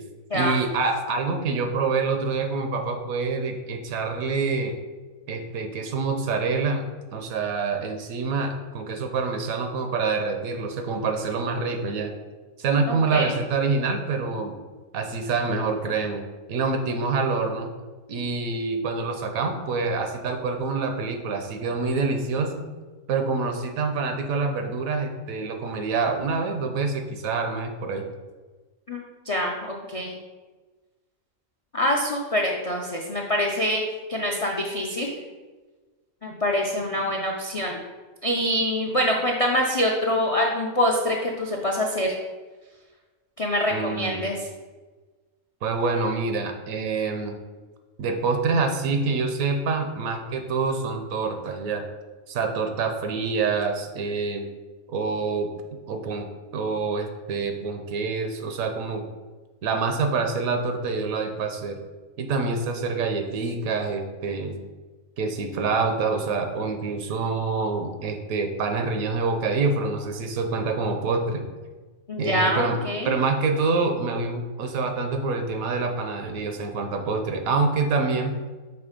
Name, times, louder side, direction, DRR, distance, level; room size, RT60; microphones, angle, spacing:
voice 1, 0.3-4.7 5.3-6.8 7.1-12.1 12.6-14.5 14.9-17.7 18.1-22.6 23.1-28.1 43.7-44.3 45.6-47.4 48.0-51.8 52.3-54.5 54.9-55.5 55.9-56.3 56.5-59.0 59.6-61.8 62.2-64.5 65.2-71.4 72.2-72.8 73.0-78.4, right 4 dB, 85° right, 5 dB, 1.2 m, -26 dB
voice 2, 12.9-13.3 28.9-29.0 29.3-30.1 31.7-33.8 34.1-35.1 36.2-37.8 38.2-42.1 43.4-44.4 72.1-73.1, equal, 60° left, -1 dB, 0.3 m, -25 dB
5.9 x 3.1 x 5.1 m, 1.3 s
omnidirectional pair, 1.4 m